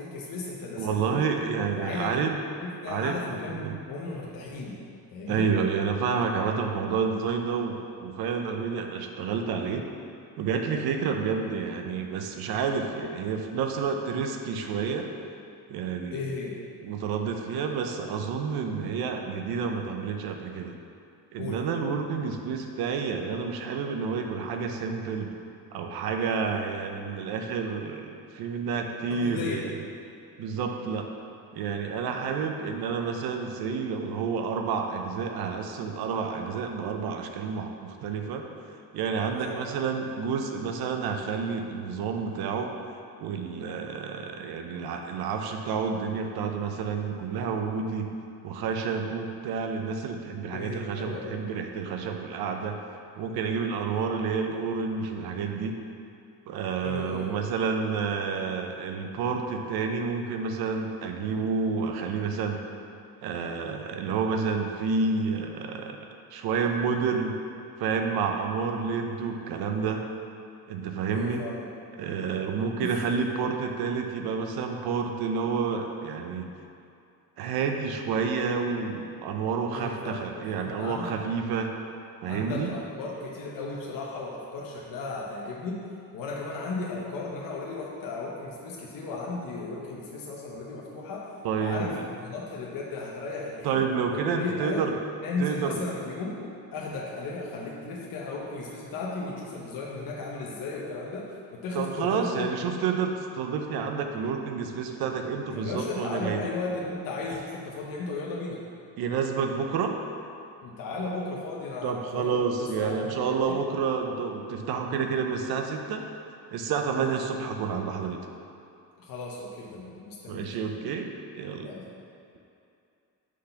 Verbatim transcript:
والله يعني عارف عارف يعني. ايوه يعني انا فاهمك عامه في موضوع الديزاين ده و- وفعلا اوريدي انا اشتغلت عليه وجات لي فكره بجد يعني، بس مش عارف يعني هي في نفس الوقت ريسكي شويه يعني، ايه هي؟ متردد فيها، بس اظن ان هي جديده وما اتعملتش قبل كده. ان قول. انا الوركينج سبيس بتاعي يعني انا مش حابب ان هو يكون حاجه سيمبل او حاجه يعني من الاخر في منها كتير تقليدية. يعني. بالظبط، لا. يعني انا حابب ان انا مثلا سي لو هو اربع اجزاء هقسم الاربع اجزاء باربع اشكال مع- مختلفه. يعني عندك مثلا جزء مثلا هخلي النظام بتاعه وال يعني الع- العفش بتاعه الدنيا بتاعته مثلا كلها وودي وخشب وبتاع، للناس اللي بتحب الحاجات جميل الخشب اه. وبتحب ريحة الخشب في القعدة. ممكن اجيب الانوار اللي هي الاورنج والحاجات دي. حلو آه قوي. ومثلا آه البورت التاني ممكن مثلا اجيبه واخليه مثلا آه اللي هو مثلا فيه آه شوية مودرن، فاهم، مع انوار ليد والكلام ده. انت ايوه فاهمني. فاهم. آه ممكن اخلي البورت التالت يبقى مثلا بورت اللي هو يعني هادي شوية وأنواره ايوه خافتة خ... فاهمك، يعني يعني أنوار عندك خفيفة. عندك فاهمني؟ افكار كتير قوي بصراحه، وافكار شكلها هتعجبني. وانا كمان عندي افكار ان انا اوريدي رحت وركينج سبيس كتير، وعندي وركينج سبيس اصلا اوريدي مفتوحه، طيب. وعارف المناطق اللي بجد هتريح العين. طيب لو كده ولو أنت ليك عايز تقدر ننزل تقدر مثلا في يوم، اخدك عليه اخليك تلف كده على الوركينج سبيس بتاعتي، وتشوف الديزاين هناك عامل ازاي والكلام ده، وتاخد طب خبرات خلاص يعني برضه. شوف تقدر تستضيفني عندك في الوركينج سبيس بتاعتك امتى يا باشا بالظبط وأنا تعالى في جاي. اي وقت اللي انت عايزه، شوف انت فاضي امتى ويلا بينا. يناسبك بكرة؟ تعالى بكره فاضي، طب انا فاضي من خلاص يعني إن الساعه شاء الله تمانية. بكرة انتوا بتفتحوا كده كده من الساعة ستة، الساعة تمانية خلاص الصبح هكون عند حضرتك. خلاص اوكي تمام ماشي، مستنيك. أوكي، يلا. يلا.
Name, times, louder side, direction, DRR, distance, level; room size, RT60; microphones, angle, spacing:
voice 1, 0.0-1.2 1.7-2.1 2.6-4.8 5.1-5.5 10.7-10.9 16.1-16.6 21.4-21.6 29.2-29.6 32.1-32.2 39.3-39.6 50.5-51.4 56.8-57.3 71.1-71.7 72.8-72.9 79.7-81.1 82.2-85.8 86.1-91.3 91.6-93.8 94.1-94.8 95.2-96.4 96.7-102.5 105.5-108.6 110.6-113.6 117.0-117.3 119.0-120.5 121.6-121.9, left 3 dB, 65° left, -4 dB, 1.0 m, -35 dB
voice 2, 0.8-2.3 2.9-3.8 5.3-9.9 10.4-15.1 15.7-16.2 16.8-20.7 21.3-25.3 25.7-29.7 30.4-31.1 31.5-38.4 38.9-42.7 43.2-48.1 48.4-52.8 53.2-55.8 56.5-62.6 63.2-66.0 66.3-67.4 67.8-70.1 70.7-71.4 72.0-76.5 77.4-81.7 82.2-82.7 91.4-92.0 93.6-94.9 95.4-95.8 101.7-106.4 109.0-110.0 111.8-116.1 116.5-118.2 120.3-121.7, right 5 dB, 85° right, 4 dB, 0.7 m, -29 dB
6.1 x 4.0 x 5.7 m, 2.6 s
cardioid pair, 110°, 36 cm